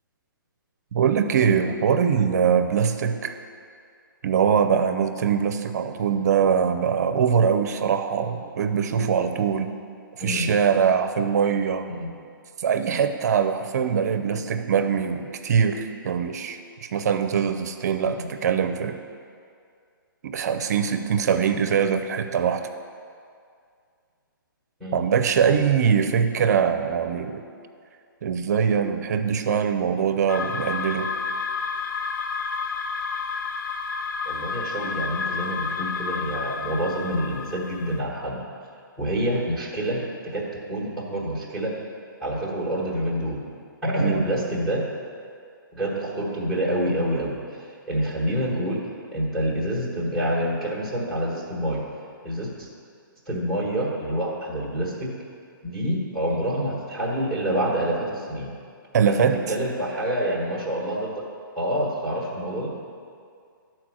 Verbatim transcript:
بقول لك ايه حوار البلاستيك اللي هو بقى الناس بترمي بلاستيك على طول ده بقى اوفر قوي الصراحة. بقيت بشوفه على طول في امم الشارع، في المية، في اي حتة حرفيا بلاقي بلاستيك مرمي كتير. يعني مش مش مثلا ازازة ازازتين، لا تتكلم في خمسين ستين سبعين ازازة في الحتة الواحدة. ما امم عندكش اي فكرة يعني ازاي يعني نحد شوية عن الموضوع ده ونقلله؟ والله يا شاهد، يعني انت زي ما بتقول كده، هي موضوع زي اللي زاد جدا عن حد، وهي مشكله تكاد تكون اكبر مشكله على كوكب الارض اليومين دول. البلاستيك ده بجد خطورته كبيره قوي قوي قوي. يعني خلينا نقول، انت الازازه، يعني نتكلم مثلا على ازازه المايه. ازازه المايه الواحده البلاستيك دي عمرها ما هتتحلل الا بعد الافات السنين. فانت ألفات. بتتكلم في حاجه، يعني ما شاء الله، ده اه تعرفش الموضوع ده؟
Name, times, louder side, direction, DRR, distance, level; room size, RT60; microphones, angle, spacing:
voice 1, 0.9-3.4 4.2-9.7 10.2-11.9 12.6-19.0 20.2-22.7 24.9-27.4 28.2-31.1 44.0-44.2 58.9-59.4, right 7 dB, 50° right, 8 dB, 0.6 m, -22 dB
voice 2, 10.2-10.5 11.9-12.1 18.1-18.3 24.8-25.0 25.4-25.6 34.2-38.4 39.0-41.7 42.2-43.4 43.8-44.8 45.7-47.4 47.9-48.8 49.1-51.8 52.2-52.7 53.3-55.1 55.6-58.5 59.1-61.1 61.6-62.7, right 1 dB, ahead, -8 dB, 1.4 m, -27 dB
sound 1, 30.3-38.0, left 5 dB, 55° left, 0.6 m, -30 dB
11.0 x 4.5 x 6.3 m, 2.3 s
hypercardioid pair, 160°, 12 cm